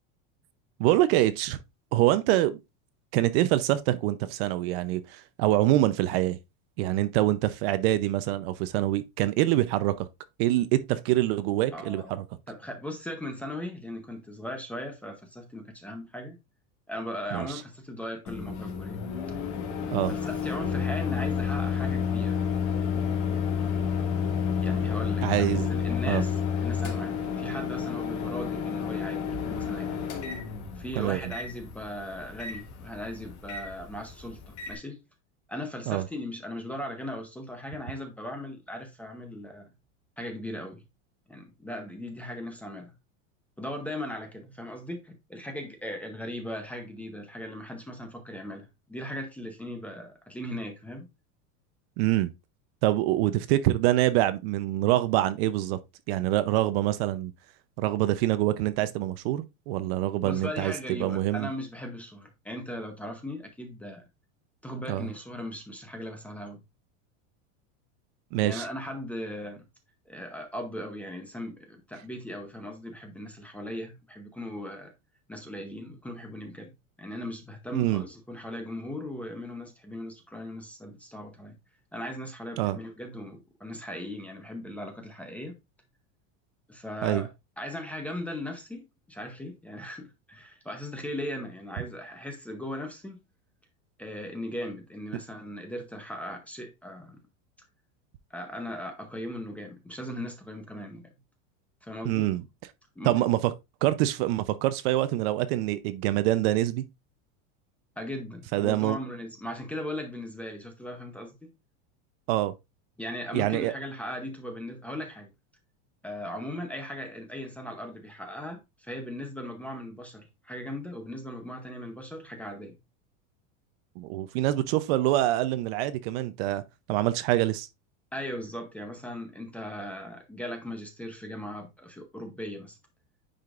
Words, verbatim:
بقول لك يا اتش، هو انت كانت ايه فلسفتك وانت في ثانوي يعني، او عموما في الحياة؟ يعني انت وانت في اعدادي مثلا او في ثانوي، كان ايه اللي بيحركك؟ ايه ال- إيه التفكير اللي جواك اللي اه بيحركك؟ طب خ- بص، سيبك من ثانوي لاني كنت صغير شويه ففلسفتي ما كانتش اهم حاجه. انا بقى عموما ماشي. فلسفتي بتتغير كل ما بكبر يعني. اه. فلسفتي عموما في الحياه اني عايز احقق حاجه كبيره. يعني هقول لك عايز. امثل اه. الناس الناس انواع. في حد مثلا هو بيبقى راضي بان هو يعيش مثلا عادي. في تمام. واحد عايز يبقى غني، واحد عايز يبقى معاه السلطه، ماشي. انا اه. فلسفتي اني مش انا مش بدور على غنى او السلطه او حاجه، انا عايز ابقى بعمل، عارف اعمل آه، حاجه كبيره قوي. يعني ده دي دي حاجه نفسي اعملها. بدور دايما على كده، فاهم قصدي؟ الحاجه الج- آه، الغريبه، الحاجه الجديده، الحاجه اللي ما حدش مثلا فكر يعملها، دي الحاجات اللي تلاقيني بقى هتلاقيني هناك، فاهم؟ امم. طب و- وتفتكر ده نابع من رغبة عن ايه بالظبط؟ يعني ر- رغبة مثلا، رغبة دفينة جواك ان انت عايز تبقى مشهور، ولا رغبة بص ان بقى، انت دي حاجه عايز تبقى غريبه، انا مهم؟ مش بحب الشهره. يعني انت لو تعرفني اكيد آه، تاخد بالك ان اه. الشهره مش مش الحاجه اللي بسعى لها قوي. يعني انا ماشي. أنا حد آه، آه، اب او يعني انسان بتاع بيتي قوي، فاهم قصدي؟ بحب الناس اللي حواليا، بحب يكونوا آه، ناس قليلين يكونوا بيحبوني بجد. يعني انا مش بهتم امم. خالص يكون حواليا جمهور ومنهم ناس بتحبني وناس بتكرهني وناس تستعبط عليا. انا عايز ناس حواليا اه. بتحبني بجد و- وناس حقيقيين، يعني بحب العلاقات الحقيقيه. ايوه. فعايز اعمل حاجه جامده لنفسي، مش عارف ليه يعني. هو احساس داخلي ليا انا، يعني عايز احس جوه نفسي آه، اني جامد، اني مثلا قدرت احقق شيء آه، آه، انا اقيمه انه جامد، مش لازم الناس تقيمه كمان انه جامد. فاهم قصدي؟ امم. طب ما ما م- فكرتش في ما فكرتش في اي وقت من الاوقات ان الجمدان ده نسبي؟ آه، جدا، فده هو طول مم... عمره نزل، ما عشان كده بقول لك بالنسبه لي، شفت بقى؟ فهمت قصدي؟ اه. يعني ممكن يعني. الحاجه اللي حققها دي تبقى بالنسبه، هقول لك حاجه. آه، عموما اي حاجه اي انسان على الارض بيحققها فهي بالنسبه لمجموعه من البشر حاجه جامده، وبالنسبه لمجموعه تانيه من البشر حاجه عاديه. وفي ناس بتشوفها اللي هو اقل من العادي كمان، انت انت ما عملتش حاجه لسه. ايوه بالظبط. يعني مثلا انت جالك ماجستير في جامعه في اوروبيه مثلا،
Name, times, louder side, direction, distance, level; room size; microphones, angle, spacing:
voice 1, 0.8-1.6 1.9-2.6 3.1-6.4 6.8-10.1 10.4-12.2 17.3-17.6 19.9-20.1 25.2-25.7 26.1-26.2 31.0-31.3 35.9-36.0 52.0-52.3 52.8-55.8 56.1-57.3 57.8-60.7 61.0-61.5 64.9-65.1 68.3-68.7 77.7-78.0 82.6-82.8 87.0-87.3 102.0-102.4 103.0-103.4 103.8-106.8 108.5-109.0 112.3-112.5 113.3-113.7 124.0-126.6 126.9-127.7, right 15 dB, 50° right, 0.7 m, -25 dB
voice 2, 11.7-12.2 12.5-16.4 16.9-19.0 20.1-22.4 24.6-29.9 30.7-35.0 35.5-39.7 40.2-40.8 41.3-43.0 43.6-51.1 60.2-64.0 64.6-66.6 68.4-69.6 70.1-74.9 75.3-76.7 77.0-81.5 81.9-85.5 86.7-87.3 87.6-93.2 94.0-97.2 98.3-101.0 101.8-102.3 103.0-103.3 108.0-111.4 113.0-115.3 116.0-122.7 128.1-132.8, left 1 dB, 5° left, 0.7 m, -38 dB
Microwave oven, 18.3-34.7, left 7 dB, 55° left, 2.5 m, -30 dB
9.6 x 5.1 x 2.5 m
supercardioid pair, 165°, 40 cm